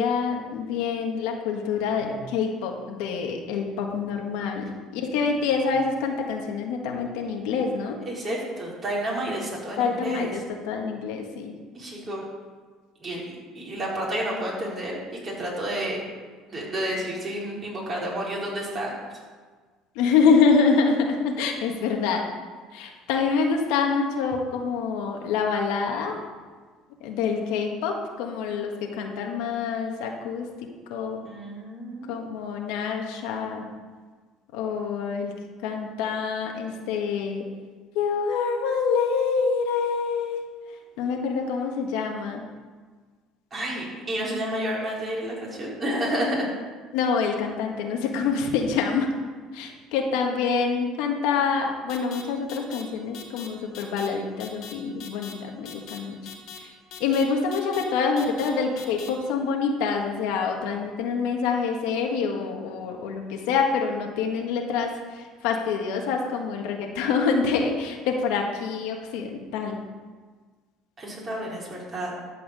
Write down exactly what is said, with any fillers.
bien la cultura del K-pop, del pop normal. Y es que B T S a veces canta canciones netamente en inglés, ¿no? Exacto, Dynamite está todo en Dynamite inglés. está todo en inglés, sí. Y chico, y, el- y la parte que no puedo entender y que trato de, de, de decir sin invocar demonios, ¿dónde están? Es verdad. También me gustaba mucho como la balada del K-pop, como los que cantan más acústico, Mm, como Narsha, o el que canta este You are my lady. No me acuerdo cómo se llama. Ay, y no se llama Your Man de la canción. No, el cantante, no sé cómo se llama. Que también canta, bueno, muchas otras canciones como súper baladitas así, bonitas, me gustan mucho. Y me gusta mucho que todas las letras del K-pop son bonitas, o sea, o transmiten un mensaje serio o, o lo que sea, pero no tienen letras fastidiosas como el reggaetón de, de por aquí occidental. Eso también es verdad.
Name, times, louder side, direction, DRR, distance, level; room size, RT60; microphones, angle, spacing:
voice 1, 0.0-8.0 9.8-11.6 19.9-22.3 22.7-26.2 27.0-30.5 30.9-31.3 32.1-33.7 34.5-35.3 35.6-37.4 37.9-40.4 41.0-42.4 46.9-49.1 49.5-56.2 56.6-56.7 57.0-69.8, left 5 dB, 85° left, 2 dB, 1.6 m, -26 dB
voice 2, 8.1-10.3 11.7-12.3 13.0-13.2 13.5-16.0 16.5-18.9 31.2-32.2 43.5-46.5 71.0-72.1, right 1 dB, 30° right, -4 dB, 3.9 m, -30 dB
sound 1, 51.9-52.2 52.5-52.8 53.1-53.5 53.7-54.1 54.4-54.7 55.0-55.3 55.7-56.0 56.3-56.6 56.9-57.2 57.5-57.8 58.2-58.5 58.8-59.1, left 8 dB, 65° left, 1.5 m, -41 dB
12.5 x 4.8 x 7.7 m, 1.5 s
cardioid pair, 115°, 0 cm